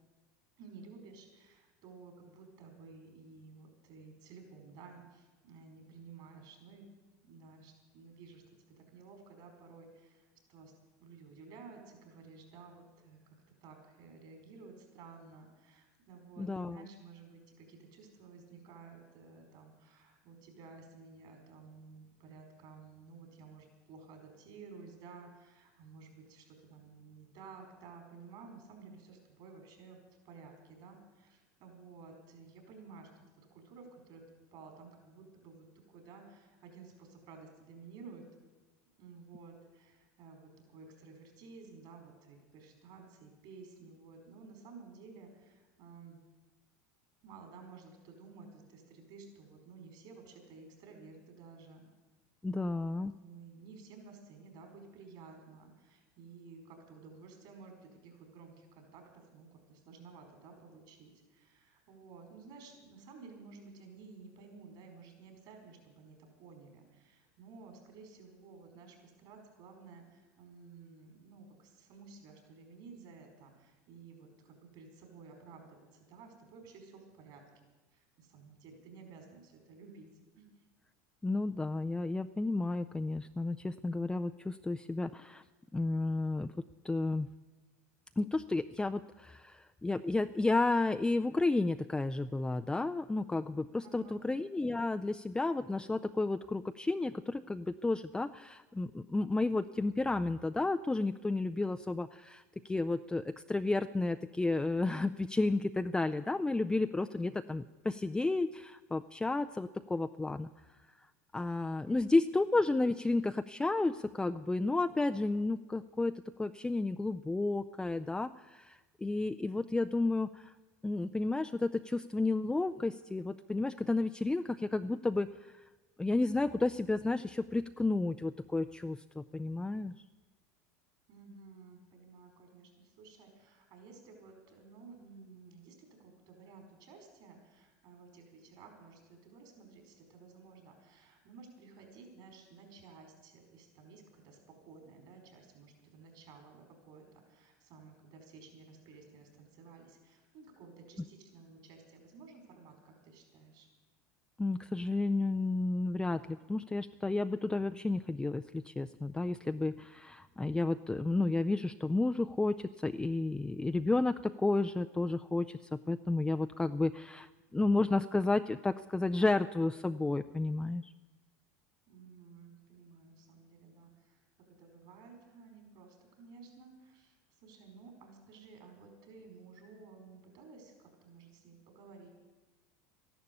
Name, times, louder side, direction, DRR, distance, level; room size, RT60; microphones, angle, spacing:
voice 1, 0.6-6.9 7.2-10.7 11.0-30.0 30.2-33.1 33.4-34.2 34.5-38.2 39.0-46.2 47.2-51.8 52.5-77.4 77.9-80.1 80.3-80.5 93.8-94.2 111.8-112.0 131.1-153.7 171.9-182.1, right 4 dB, 60° right, 4 dB, 4.8 m, -54 dB
voice 2, 16.4-16.8 52.4-53.1 81.2-85.4 85.7-86.5 86.8-87.3 88.2-110.5 111.3-116.1 116.4-120.5 120.8-125.6 126.0-129.9 154.4-170.9, left 2 dB, 10° left, 8 dB, 0.4 m, -32 dB
13.0 x 11.5 x 8.3 m, 1.2 s
hypercardioid pair, 85°, 9 cm